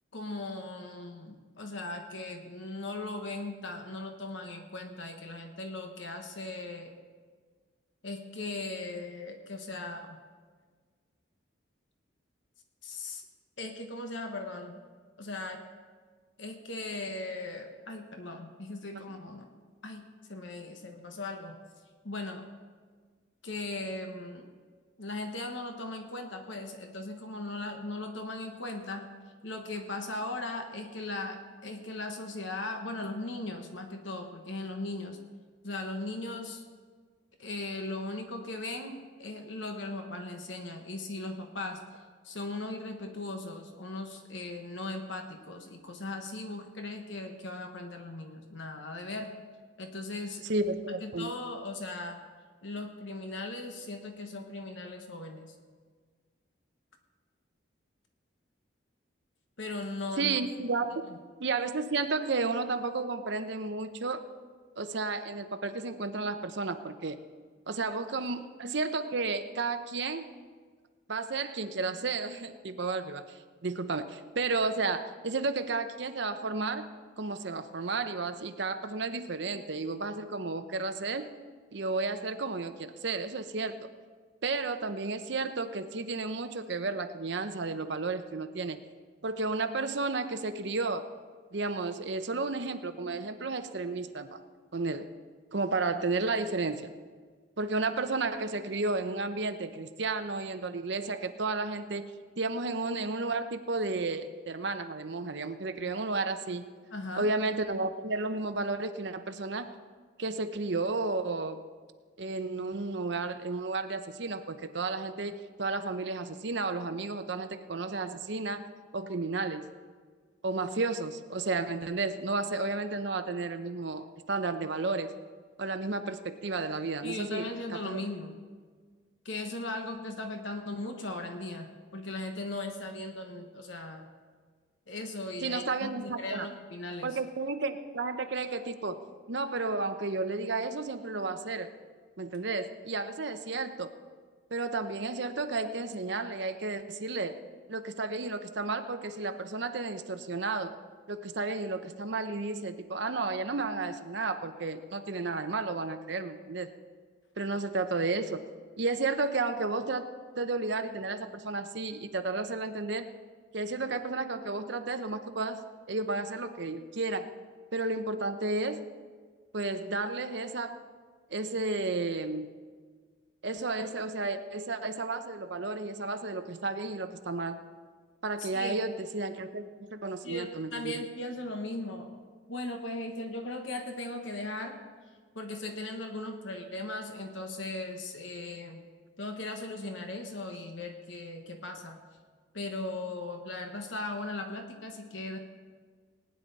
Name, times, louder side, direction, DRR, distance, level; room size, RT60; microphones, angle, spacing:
voice 1, 0.1-6.9 8.0-10.2 12.8-13.2 13.6-14.8 15.2-15.6 16.4-19.5 19.8-20.0 20.3-21.6 22.0-22.5 23.4-24.5 25.0-29.1 29.4-35.2 35.6-36.6 37.4-41.8 42.2-49.3 49.8-50.4 51.0-52.2 52.6-55.5 59.6-60.4 61.1-61.2 106.9-107.3 127.0-128.3 129.2-134.0 134.9-137.2 178.4-178.8 180.2-182.1 182.5-184.8 185.3-188.8 189.2-192.0 192.5-195.4, left 2 dB, 75° left, 4 dB, 1.2 m, -38 dB
voice 2, 50.4-51.3 60.2-61.0 61.4-64.3 64.8-67.2 67.7-70.3 71.1-76.8 77.2-81.3 81.7-83.8 84.4-88.8 89.2-91.1 91.5-94.4 94.7-95.0 95.5-96.9 97.6-106.7 107.2-109.7 110.2-111.6 112.2-119.7 120.4-125.1 125.6-127.4 127.8-128.0 135.4-136.5 137.0-139.0 139.3-141.7 142.2-143.9 144.5-147.4 147.7-150.8 151.1-156.7 157.4-158.4 158.8-160.0 160.3-163.1 163.5-167.3 167.7-168.9 169.5-170.8 171.3-172.5 173.4-177.7 178.2-179.6 179.9-181.0, right 3 dB, 65° right, 8 dB, 0.8 m, -32 dB
19.0 x 10.0 x 4.1 m, 1.5 s
head